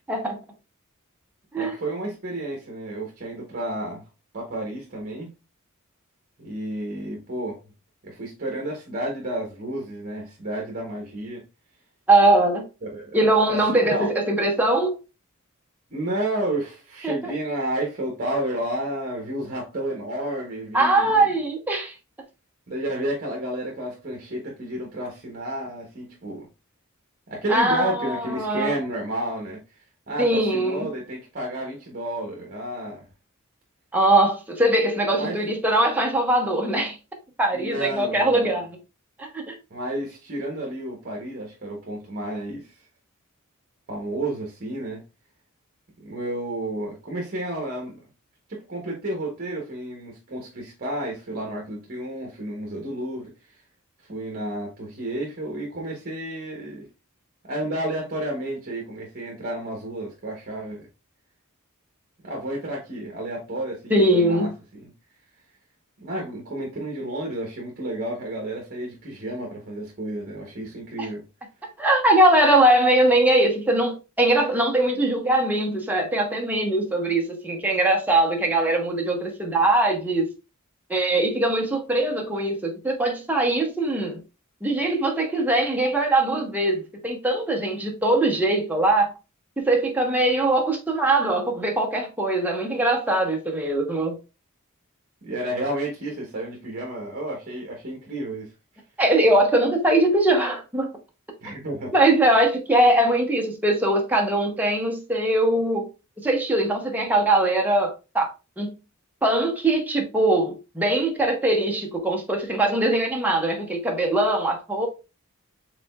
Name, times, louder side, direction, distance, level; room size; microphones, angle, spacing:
voice 1, 1.6-4.1 4.3-5.3 6.4-7.6 8.0-11.4 12.8-13.2 13.5-14.1 15.9-21.2 22.7-26.5 27.3-29.6 30.1-33.1 35.2-35.4 37.5-38.6 39.7-42.7 43.9-45.0 46.0-48.0 48.5-53.3 54.0-56.9 57.4-60.9 62.2-64.5 64.7-64.9 66.0-71.2 95.2-98.5 101.4-101.9, right 1 dB, 45° right, 1.0 m, -31 dB
voice 2, 12.1-12.6 13.1-15.0 17.0-17.3 20.7-21.9 27.5-28.7 30.2-30.9 33.9-37.0 37.4-38.8 39.2-39.6 63.9-64.5 71.0-71.1 71.8-80.3 80.9-84.2 84.6-89.1 89.6-94.2 99.0-100.9 101.9-105.9 106.2-108.3 108.6-108.7 109.2-114.9, right 1 dB, 10° right, 0.9 m, -21 dB
4.9 x 3.7 x 2.3 m
head